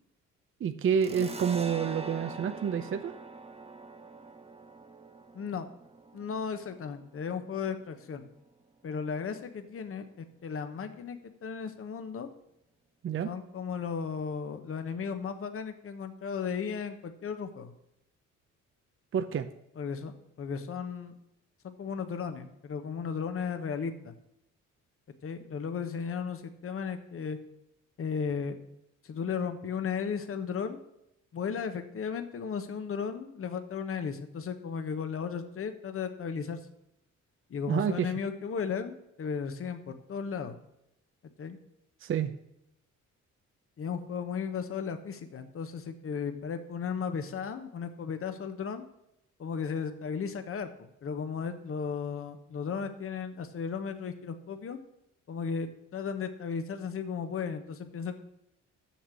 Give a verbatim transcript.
¿Y qué es como lo que mencionaste, un DayZ? No, no exactamente, es un juego de extracción. Pero la gracia que tiene es que las máquinas que están en ese mundo ¿Ya? son como los, los enemigos más bacanes que he encontrado de I A en cualquier otro juego. ¿Por qué? Porque son, porque son, son como unos drones, pero como unos drones realistas. ¿Cachai? Los locos diseñaron un sistema en el que eh, si tú le rompías una hélice al dron, vuela efectivamente como si a un dron le faltara una hélice. Entonces como que con la otra tres trata de estabilizarse. Y como ah, son que... enemigos que vuelan, te persiguen por todos lados. ¿Cachai? Sí. Y es un juego muy basado en la física. Entonces si que disparas con un arma pesada, un escopetazo al dron, como que se estabiliza a cagar, po. Pero como es, lo, los drones tienen acelerómetro y giroscopio, como que tratan de estabilizarse así como pueden. Entonces piensan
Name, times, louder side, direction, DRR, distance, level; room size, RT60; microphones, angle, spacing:
voice 1, 0.6-3.1 13.0-13.3 19.1-19.5 37.7-38.1 42.0-42.3, right 7 dB, 45° right, 10 dB, 0.6 m, -28 dB
sound 1, 1.0-8.2, right 3 dB, 20° right, 1.1 m, -44 dB
voice 2, 5.3-5.7 6.1-8.2 8.8-12.3 13.2-17.7 19.8-20.1 20.4-21.1 21.6-24.1 25.2-27.4 28.0-28.6 29.0-30.8 31.3-36.7 37.5-40.5 41.4-41.6 43.8-48.8 49.4-54.8 55.3-58.2, left 6 dB, 45° left, 9 dB, 1.1 m, -35 dB
7.2 x 6.7 x 7.4 m, 0.83 s
cardioid pair, 90°, 30 cm